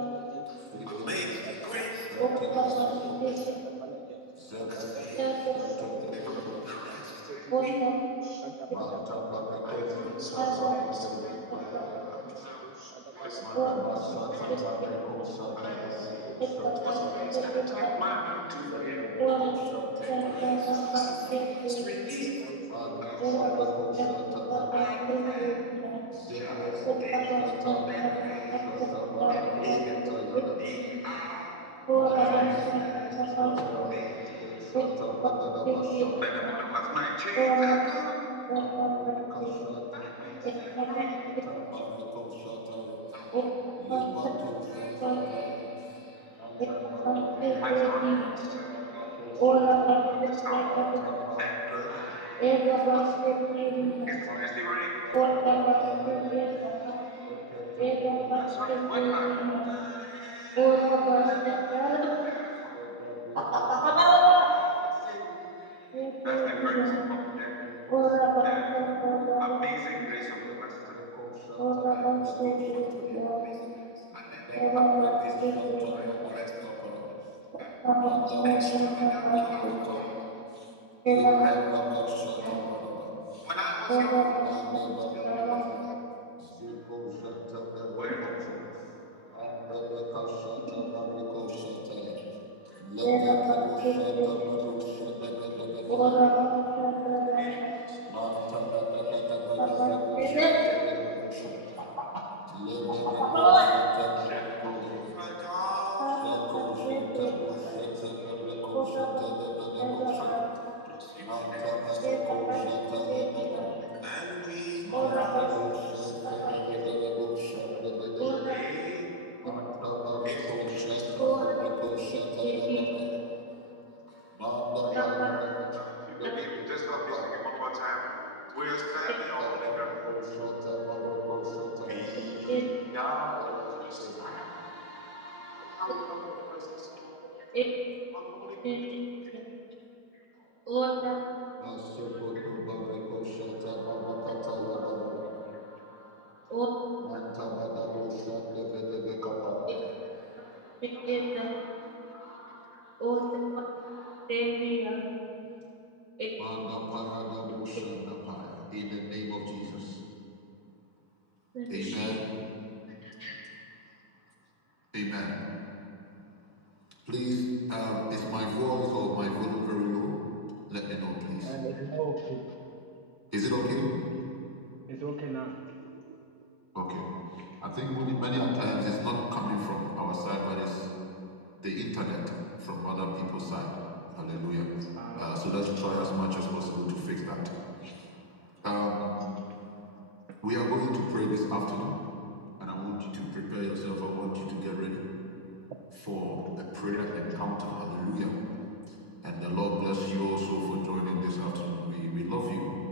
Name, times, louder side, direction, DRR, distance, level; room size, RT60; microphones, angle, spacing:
voice 1, 0.2-3.6 4.4-8.1 8.7-12.8 13.1-25.8 26.1-38.2 38.5-43.4 43.8-49.9 50.3-64.0 64.9-77.1 77.6-80.7 81.1-85.9 86.4-96.2 96.6-102.0 102.4-123.7 124.1-137.5 138.1-139.0 140.4-140.5 140.9-141.0 141.6-146.6 147.0-153.0 153.8-154.5 156.4-160.0 161.7-162.3 162.9-163.0 164.9-165.4 167.1-170.1 170.7-171.5 173.3-173.9 176.7-177.1 177.3-180.9 181.6-182.2 182.6-183.7 184.1-184.9 185.1-187.4 187.8-188.1 188.6-189.4 190.4-191.9 192.6-195.0 195.9-198.3 198.9-199.0 199.2-202.7, equal, 10° right, -6 dB, 2.5 m, -35 dB
voice 2, 1.4-1.8 2.3-4.2 4.5-6.6 6.9-7.0 7.3-7.5 8.2-9.0 9.3-10.0 10.4-10.6 10.9-11.3 11.7-11.9 12.1-13.6 13.9-14.5 16.2-16.3 16.9-17.0 17.3-17.8 18.7-18.8 20.4-20.9 21.2-21.3 22.2-23.4 171.4-172.5 174.9-176.2 185.0-185.2 190.3-190.4 196.8-196.9, right 5 dB, 70° right, 4 dB, 0.9 m, -41 dB
voice 3, 2.5-2.9 3.2-3.3 5.2-5.5 7.5-7.9 10.4-10.7 13.5-13.7 16.8-17.0 17.3-17.9 19.2-19.5 20.1-21.9 23.2-23.5 24.0-24.1 24.5-25.6 25.8-26.0 26.9-28.6 29.2-29.4 29.7-29.8 31.9-32.8 33.2-33.5 33.8-33.9 34.7-34.8 35.6-36.1 36.4-36.5 37.4-37.8 38.5-38.9 39.4-39.5 40.4-40.5 40.8-40.9 43.3-43.4 43.9-44.0 45.0-45.2 47.0-48.3 49.4-50.0 50.5-50.8 52.4-54.1 55.1-55.8 56.0-57.0 57.8-58.4 58.7-59.6 60.6-62.0 63.7-64.4 65.9-67.0 67.9-68.5 68.7-69.7 69.9-70.1 71.6-73.4 74.5-75.1 75.4-76.1 77.8-79.8 81.0-81.5 82.4-82.6 83.9-84.5 85.2-85.6 91.0-91.1 93.0-93.4 93.8-94.3 95.9-97.7 99.6-100.5 102.0-102.1 103.2-103.7 106.0-106.2 106.5-107.3 108.7-109.1 109.8-110.4 112.0-112.2 112.5-112.6 113.1-113.2 113.5-113.7 114.9-115.5 116.4-116.5 118.2-118.5 121.2-121.5 122.4-122.8 125.2-125.3 132.5-132.6 137.5-137.6 138.6-138.8 140.7-141.2 146.5-146.7 151.1-151.5 153.0-153.2 154.3-155.0 156.2-156.3 161.5-162.1 163.2-163.3, right 3 dB, 50° right, -5 dB, 1.4 m, -26 dB
14.0 x 13.5 x 2.4 m, 2.8 s
omnidirectional pair, 1.8 m